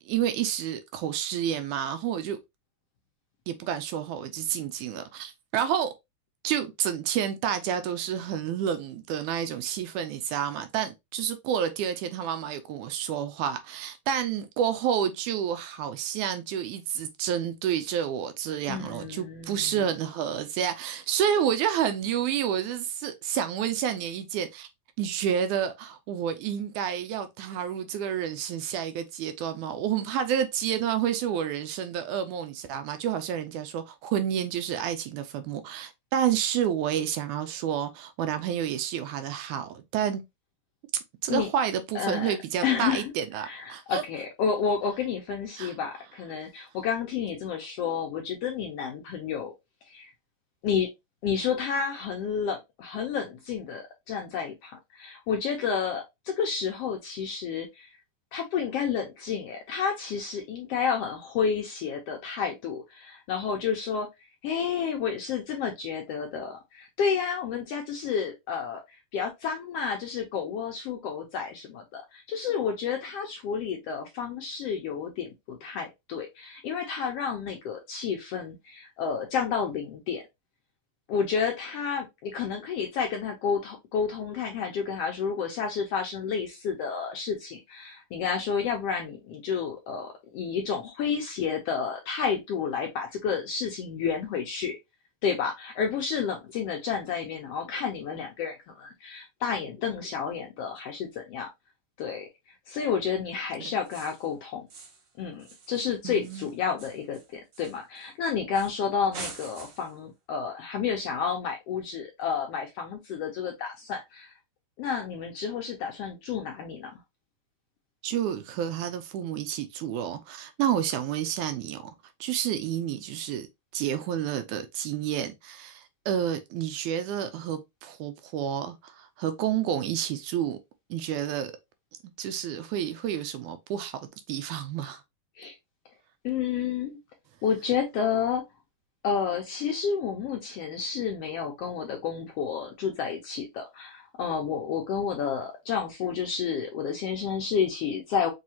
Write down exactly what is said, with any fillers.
因为一时口失言嘛，然后我就也不敢说话，我就静静了。然后就整天大家都是很冷的那一种气氛，你知道吗？但就是过了第二天，他妈妈有跟我说话，但过后就好像就一直针对着我这样咯，就不是嗯。很合这样，所以我就很忧郁，我就是想问一下你的意见，你觉得我应该要踏入这个人生下一个阶段吗？我很怕这个阶段会是我人生的噩梦，你知道吗？就好像人家说婚姻就是爱情的坟墓，但是我也想要说，我男朋友也是有他的好，但这个你坏的部分会呃 比较大一点啦。OK，我我我跟你分析吧。可能我刚刚听你这么说，我觉得你男朋友，你你说他很冷，很冷静的站在一旁，我觉得这个时候其实他不应该冷静，诶，他其实应该要很诙谐的态度，然后就说，诶，我也是这么觉得的。对呀，我们家就是呃比较脏嘛，就是狗窝出狗仔什么的，就是我觉得他处理的方式有点不太对，因为他让那个气氛呃降到零点。我觉得他，你可能可以再跟他沟通沟通看看，就跟他说，如果下次发生类似的事情，你跟他说，要不然你你就呃以一种诙谐的态度来把这个事情圆回去，对吧？而不是冷静的站在一边，然后看你们两个人可能大眼瞪小眼的，还是怎样？对，所以我觉得你还是要跟他沟通。嗯，这是最主要的一个点，对吗？那你刚刚说到那个房，呃，还没有想要买屋子，呃，买房子的这个打算，那你们之后是打算住哪里呢？就和他的父母一起住咯。那我想问一下你哦，就是以你就是结婚了的经验，呃，你觉得和婆婆和公公一起住，你觉得就是会会有什么不好的地方吗？嗯，我觉得，呃，其实我目前是没有跟我的公婆住在一起的。呃，我我跟我的丈夫，就是我的先生，是一起在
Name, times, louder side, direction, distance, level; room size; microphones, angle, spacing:
voice 1, 0.1-2.4 3.5-5.9 6.4-24.7 25.0-40.2 41.2-44.0 45.6-45.7 103.6-103.8 106.0-106.5 118.0-121.8 122.2-123.5 123.7-130.6 130.9-131.5 132.0-135.0, right 9 dB, 85° right, 2.1 m, -29 dB
voice 2, 18.7-19.7 41.3-41.5 41.9-42.3 42.6-43.1 43.4-49.5 49.9-50.1 50.6-50.9 51.2-57.9 58.3-64.1 64.4-80.2 81.1-94.8 95.2-101.5 102.0-102.3 102.7-104.7 105.2-114.3 114.8-117.0 135.4-135.6 136.2-137.0 137.4-138.4 139.0-148.3, left 6 dB, 70° left, 1.5 m, -30 dB
Railings bashing, 103.8-104.3 104.7-105.1 105.4-108.1 108.5-108.8 109.1-110.0, right 4 dB, 60° right, 1.2 m, -45 dB
5.9 x 2.7 x 2.8 m
omnidirectional pair, 3.5 m